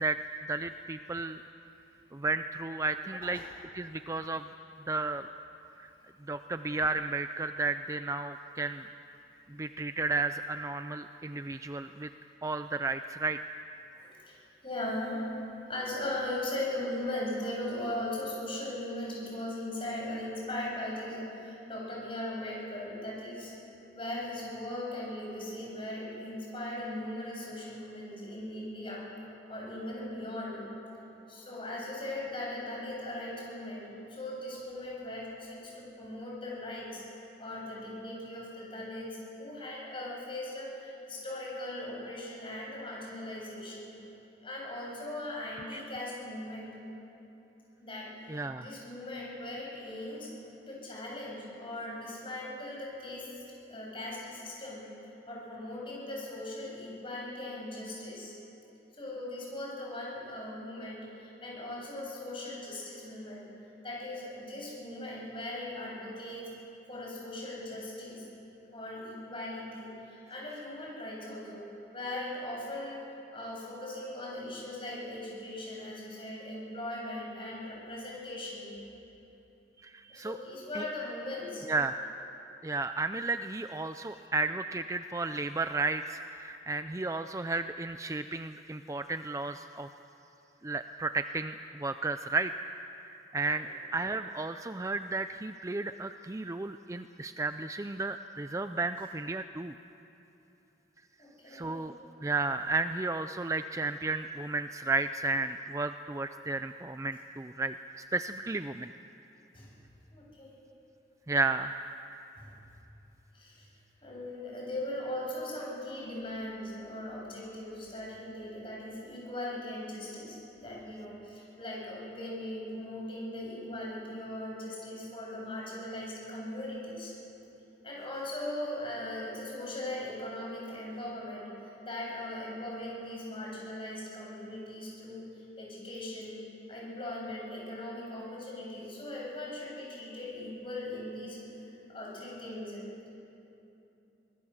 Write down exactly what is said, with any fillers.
that Dalit people went through. I think like it is because of the Doctor B R Ambedkar that they now can be treated as a normal individual with all the rights, right? Yeah, as uh, you said, the movements, there was also social movements which was inside uh, inspired by this Doctor B R Ambedkar. That is where his work and legacy, where it inspired a numerous social movements in India or even beyond. So, as you said, that a Dalit rights movement. So, this movement where it seeks to promote the rights or the dignity of the Dalits who had uh, faced a historical oppression and marginalization, and also a anti-caste movement, that Yeah, this movement where it aims to challenge or dismantle the caste, uh, caste system or promoting the social equality and justice. So this was the one uh, movement, and also a social justice movement. That is this movement where it advocates for a social justice or equality and a human rights also, where it often uh, focusing on the issues like education, as you said, employment and representation. So so these were he, the movements. yeah, yeah, I mean, like he also advocated for labor rights, and he also helped in shaping important laws of like, protecting workers, right? And I have also heard that he played a key role in establishing the Reserve Bank of India too. Okay. So yeah, and he also like championed women's rights and worked towards their empowerment too, right? Specifically women. Okay. Yeah, And there were also some key demands or objectives that he did, that is equality and justice, that we know, like uh, we can be promoting the equality or justice for the marginalized communities, and also uh, the social and economic empowerment, that uh, empowering these marginalized communities through education, employment, economic opportunities. So everyone should be treated equal in these uh, three things.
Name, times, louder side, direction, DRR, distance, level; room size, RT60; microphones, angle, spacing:
voice 1, 0.5-1.4 2.1-3.4 3.7-4.5 4.9-5.3 5.8-5.9 6.3-8.9 9.6-12.1 12.4-13.4 48.3-48.7 79.8-80.4 80.7-80.8 81.7-81.9 82.6-89.9 90.6-92.5 93.0-93.7 93.9-99.7 101.5-101.9 102.2-108.9 111.3-111.8, right 3 dB, 20° right, 9 dB, 0.4 m, -33 dB
voice 2, 14.0-15.3 15.7-23.5 23.9-29.1 29.5-30.6 31.3-37.0 37.4-43.9 44.4-46.8 47.8-48.1 48.6-50.3 50.7-53.4 53.6-54.9 55.3-58.3 59.0-63.5 63.8-66.5 66.9-68.2 68.7-71.6 71.9-73.0 73.3-78.7 80.1-81.7 93.5-93.8 101.2-102.0 109.5-109.7 110.1-110.5 112.4-112.5 113.3-113.7 114.0-127.1 127.8-135.2 135.6-136.4 136.7-141.4 141.6-142.8, left 1 dB, 30° left, -3 dB, 7.9 m, -39 dB
25.0 x 20.5 x 7.3 m, 2.9 s
head